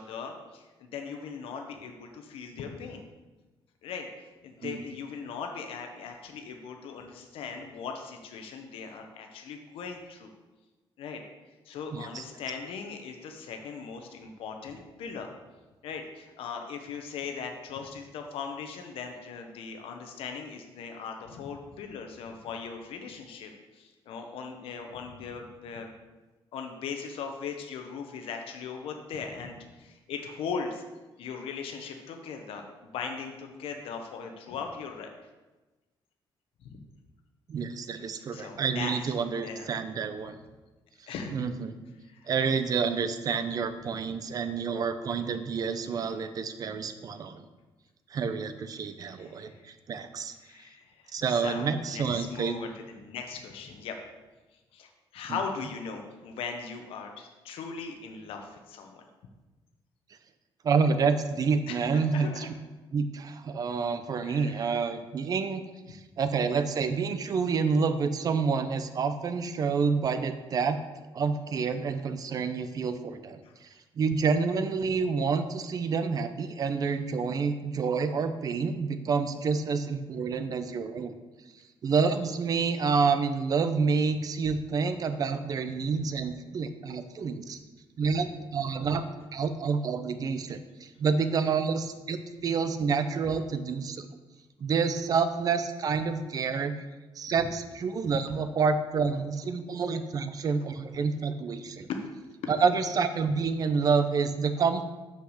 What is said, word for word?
other, then you will not be able to feel their pain, right? They, Mm. you will not be a- actually able to understand what situation they are actually going through, right? So Yes, yes. understanding is the second most important pillar, right? Uh, if you say that trust is the foundation, then uh, the understanding is the are the four pillars uh, for your relationship, uh, on uh, on the uh, on basis of which your roof is actually over there, and it holds your relationship together, binding together for throughout your life. Yes, that is correct. So I really that's do uh, understand that one. Mm-hmm. I really do understand your points and your point of view as well. It is very spot on. I really appreciate that one. Thanks. So so next one, let's move please. over to the next question. Yep. How do you know when you are truly in love with someone? Oh, that's deep, man. It's deep. Um, for me, uh, being okay, let's say being truly in love with someone is often showed by the depth of care and concern you feel for them. You genuinely want to see them happy, and their joy, joy or pain becomes just as important as your own. Loves may, uh, I mean, love makes you think about their needs and feeling, uh, feelings, not, uh, not out of obligation, but because it feels natural to do so. This selfless kind of care sets true love apart from simple attraction or infatuation. Another sign of being in love is the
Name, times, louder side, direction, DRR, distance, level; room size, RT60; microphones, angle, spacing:
voice 1, 0.0-3.0 3.8-10.3 11.0-11.2 11.6-15.3 15.8-25.9 26.5-30.8 31.2-32.6 32.9-35.1 36.7-36.8 38.3-39.7 41.1-41.4 42.1-42.3 49.2-49.7 50.4-54.0 54.7-59.1 61.7-61.8 62.1-62.5 64.2-64.9 73.4-73.5 97.4-97.5, left 5 dB, 85° left, 4 dB, 0.9 m, -39 dB
voice 2, 11.9-12.2 37.5-40.4 41.3-41.7 42.3-47.5 48.1-50.3 51.1-52.6 55.3-55.4 60.6-62.5 62.9-65.6 65.9-70.8 71.1-73.7 74.0-81.2 81.8-87.6 88.0-89.0 89.3-94.1 94.6-96.7 97.1-101.9 102.5-104.8, right 5 dB, 40° right, 10 dB, 0.6 m, -28 dB
5.8 x 5.8 x 6.4 m, 1.2 s
cardioid pair, 155°, 9 cm